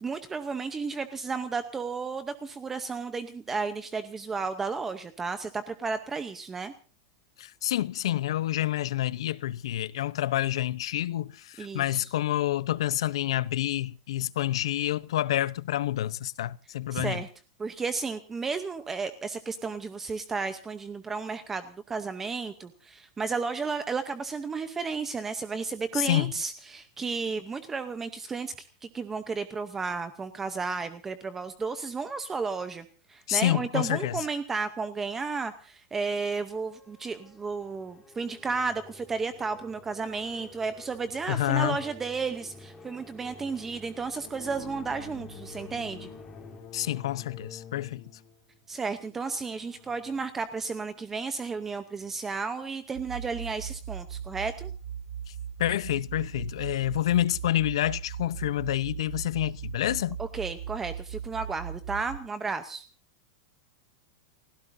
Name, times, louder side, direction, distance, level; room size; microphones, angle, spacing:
voice 1, 0.0-6.7 11.6-12.1 16.9-17.3 17.6-28.5 28.8-46.1 48.7-54.7 60.2-62.8, right 4 dB, 10° right, 0.7 m, -33 dB
voice 2, 7.4-17.2 25.9-26.3 33.3-34.2 41.3-41.8 46.7-48.0 55.6-60.2, left 13 dB, 75° left, 0.7 m, -28 dB
sound 1, 36.5-46.6, left 2 dB, 10° left, 3.3 m, -50 dB
sound 2, 44.2-52.3, left 7 dB, 30° left, 3.6 m, -49 dB
sound 3, 53.0-62.2, right 8 dB, 55° right, 0.8 m, -38 dB
30.0 x 16.5 x 2.6 m
supercardioid pair, 175°, 3 cm